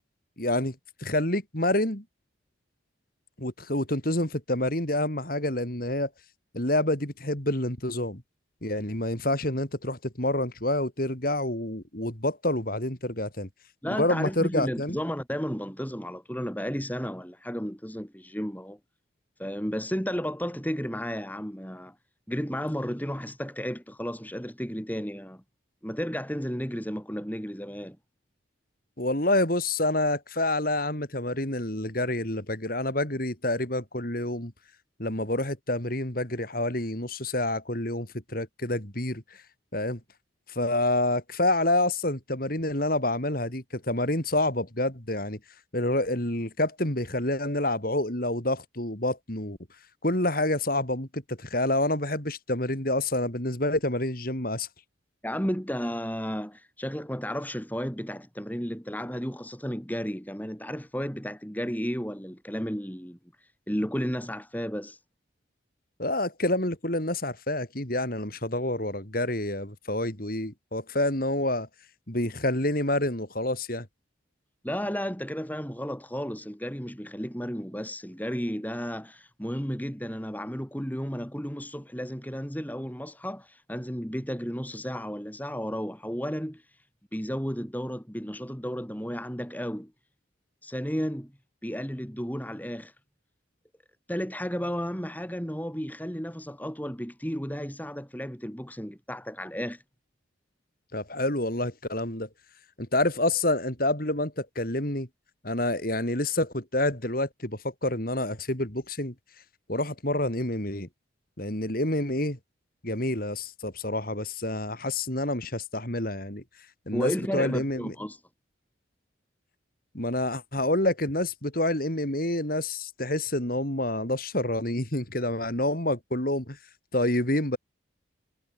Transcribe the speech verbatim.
يعني تخليك مرن وتخ... وتنتظم في التمارين، دي اهم حاجة، لان هي اللعبة دي بتحب الانتظام. يعني ما ينفعش ان انت تروح تتمرن شوية وترجع و... وتبطل وبعدين ترجع تاني. لا انت مجرد ما عارفني في ترجع تاني. الانتظام، انا دايما بنتظم على طول، انا بقالي سنة ولا حاجة منتظم في الجيم اهو. فاهم؟ بس انت اللي بطلت تجري معايا يا عم. جريت معايا مرتين وحسيتك تعبت خلاص مش قادر تجري تاني. ما ترجع تنزل نجري زي ما كنا بنجري زمان. والله بص، انا كفايه على يا عم تمارين الجري اللي بجري، انا بجري تقريبا كل يوم. لما بروح التمرين بجري حوالي نص ساعه كل يوم في تراك كده كبير. فاهم؟ فكفايه عليا اصلا التمارين اللي انا بعملها دي كتمارين صعبه بجد يعني. الر- الكابتن بيخلينا نلعب عقله وضغط وبطن وكل حاجه صعبه ممكن تتخيلها، وانا ما بحبش التمارين دي اصلا. انا بالنسبه لي تمارين الجيم اسهل. يا عم انت شكلك ما تعرفش الفوائد بتاعت التمارين اللي بتلعبها دي، وخاصة الجري كمان. انت عارف الفوائد بتاعت الجري ايه، ولا الكلام ال- اللي كل الناس عارفاه بس؟ لا، الكلام اللي كل الناس عارفاه اكيد. يعني انا مش هدور ورا الجري فوائده ايه، هو كفايه ان هو بيخليني مرن وخلاص يعني. لا لا، انت كده فاهم غلط خالص. الجري مش بيخليك مرن وبس، الجري ده مهم جدا. انا بعمله كل يوم. انا كل يوم الصبح لازم كده انزل اول ما اصحى، انزل من البيت اجري نص ساعة ولا ساعة واروح. اولا بيزود الدورة، بنشاط الدورة الدموية عندك قوي. ثانيا بيقلل الدهون على الاخر. تالت حاجة بقى واهم حاجة، ان هو بيخلي نفسك اطول بكتير، وده هيساعدك في لعبة البوكسنج بتاعتك على الاخر. طب حلو والله الكلام ده. انت عارف اصلا، انت قبل ما انت تكلمني انا يعني لسه كنت قاعد دلوقتي بفكر ان انا اسيب البوكسنج واروح اتمرن ام ام ايه. لان الام ام ايه جميله يا اسطى بصراحه، بس حاسس ان انا مش هستحملها يعني. هو ايه الناس بتوع الفرق ما الام بينهم ام اصلا؟ ما انا هقول لك، الناس بتوع الام ام اي ناس تحس ان هم ناس شرانيين كده، مع ان هم كلهم طيبين.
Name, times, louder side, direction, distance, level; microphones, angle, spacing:
voice 1, 0.4-2.0 3.4-6.1 6.5-8.2 8.6-13.5 14.0-15.0 29.0-34.5 35.0-39.4 39.7-40.0 40.5-45.4 45.7-49.6 50.0-54.7 66.0-71.7 72.1-73.9 100.9-102.3 102.8-105.1 105.4-109.1 109.7-110.9 111.4-112.4 112.8-116.4 116.9-117.9 119.9-126.6 126.9-127.6, left 1 dB, 45° left, 4.4 m, -28 dB
voice 2, 13.8-18.8 19.4-22.0 22.3-25.4 25.8-28.0 55.2-63.2 63.7-65.0 74.6-86.6 87.1-89.9 90.6-91.3 91.6-92.9 94.1-99.8 116.9-118.2, equal, 10° left, 7.3 m, -33 dB
head